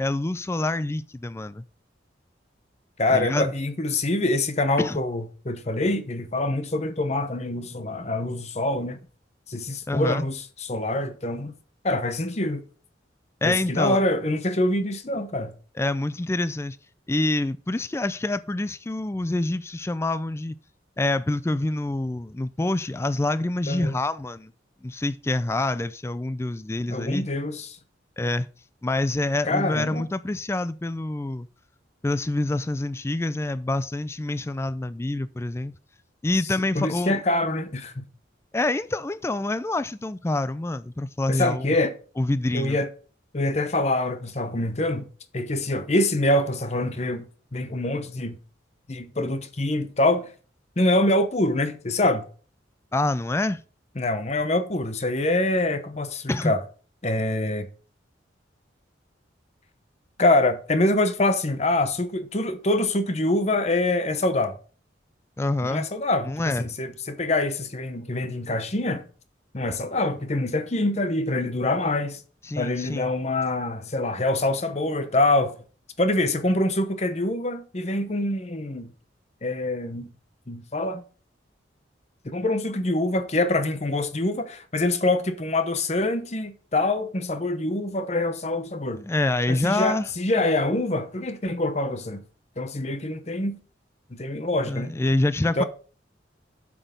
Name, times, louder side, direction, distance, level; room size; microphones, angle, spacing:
voice 1, 0.0-1.6 3.1-3.5 4.8-5.0 9.9-10.3 13.4-14.0 15.8-16.8 17.1-20.5 21.0-24.5 24.8-27.3 28.2-28.5 28.8-31.5 32.0-35.7 36.2-37.2 38.5-41.7 42.2-42.8 52.9-53.6 56.3-56.5 65.4-65.9 66.2-66.7 72.4-73.1 88.9-90.1 94.7-95.6, left 2 dB, 15° left, 0.3 m, -26 dB
voice 2, 3.0-9.0 9.5-11.5 11.8-12.6 13.4-15.5 23.7-23.9 26.9-27.8 29.5-30.1 36.7-38.0 41.3-41.9 42.5-42.9 43.3-45.1 45.3-47.3 47.5-48.4 48.9-50.3 50.8-52.3 54.0-56.6 57.0-57.7 60.2-64.6 65.6-69.1 69.5-72.2 72.6-75.6 76.0-78.9 79.4-80.1 80.5-81.0 82.2-89.0 89.5-92.2 92.6-93.6 94.1-94.9 95.6-95.7, left 2 dB, 35° left, 0.9 m, -25 dB
7.8 x 6.2 x 5.1 m
head